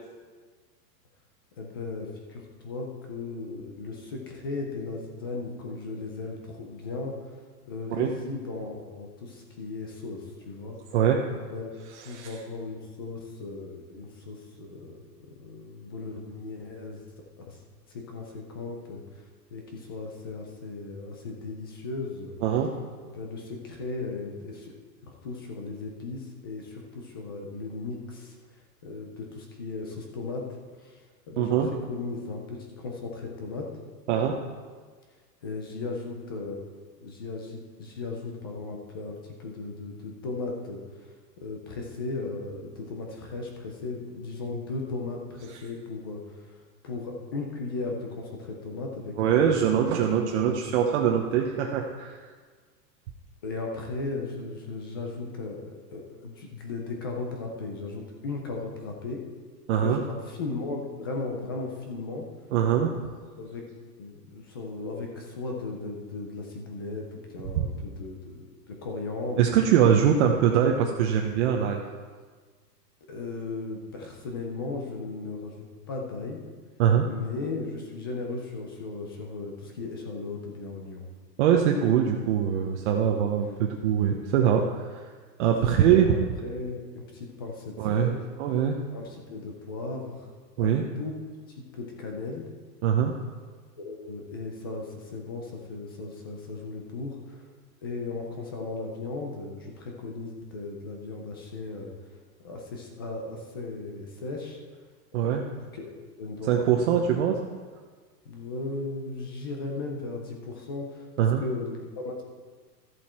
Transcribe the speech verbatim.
Eh ben, figure-toi que le secret des lasagnes, comme je les aime trop bien, euh, Oui. réside dans tout ce qui est sauce, tu vois. Ouais. Euh, tu vas avoir une sauce, euh, une sauce euh, bolognaise assez conséquente et qui soit assez, assez, assez délicieuse. Uhum. Ben, le secret est, est surtout sur les épices et surtout sur euh, le mix euh, de tout ce qui est sauce tomate. Euh, je Mhm. préconise un petit concentré de tomate. Uhum. Et j'y ajoute, euh, j'y agi- j'y ajoute pardon, un peu, un petit peu de, de- de tomates euh, pressées, euh, de tomates fraîches pressées, disons deux tomates pressées pour, euh, pour une cuillère de concentré de tomate avec un peu Ouais, je d'eau. note, je note, je note. Je suis en train de noter. Et après, je- je- j'ajoute euh, euh, du- de- des carottes râpées. J'ajoute une carotte râpée que je Uhum. râpe finement, vraiment, vraiment finement, Uhum. avec, so- avec soit de, de- de- de la ciboulette ou bien un peu de, de- de Est-ce que coriandre. tu ajoutes un peu d'ail parce que j'aime bien l'ail? Euh, personnellement, je ne rajoute pas d'ail, Uhum. mais je suis généreux sur, sur, sur euh, tout ce qui est échalote ou bien oignon. Ouais, c'est cool, du coup, euh, ça va avoir un peu de goût, ouais. C'est ça. C'est ça. Et Après, après, une petite pincée de ouais, sel, ouais, un petit peu de poivre, un oui. tout petit peu de cannelle. Uhum. Euh, et ça, ça c'est bon, ça fait, ça, ça, ça joue le tour. Et en concernant la viande, je préconise de, de la viande hachée euh, assez, a- assez sèche. Ouais. Que- Elle ne doit cinq pas pour cent, tu penses? être. Euh, j'irais même vers dix pour cent parce Uhum. que la matière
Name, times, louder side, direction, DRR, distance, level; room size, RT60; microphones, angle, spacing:
voice 1, 1.6-7.3 7.7-10.8 11.3-11.7 12.0-15.0 15.4-17.0 17.4-17.6 17.9-22.3 23.0-24.8 25.1-28.4 28.8-30.5 30.8-33.7 35.4-36.6 37.0-41.1 41.4-50.6 53.4-55.6 55.9-59.2 59.8-62.3 63.4-63.6 64.0-69.4 73.1-76.4 77.1-81.1 85.4-88.2 88.9-90.3 90.6-91.1 91.6-92.5 93.8-97.4 97.8-101.9 102.4-104.6 105.2-106.6 106.9-107.1 108.3-112.2, left 3 dB, 15° left, 1 dB, 0.3 m, -36 dB
voice 2, 22.4-22.7 31.4-31.7 34.1-34.4 49.2-52.2 59.7-60.0 62.5-62.9 67.5-67.7 69.4-71.8 76.8-77.1 81.4-84.9 85.4-86.2 87.8-88.1 88.4-88.8 90.6-90.8 92.8-93.1 105.1-105.4 106.5-107.4 111.2-111.4, right 8 dB, 45° right, 2 dB, 0.8 m, -23 dB
13.5 x 7.4 x 4.3 m, 1.5 s
hypercardioid pair, 145°, 50 cm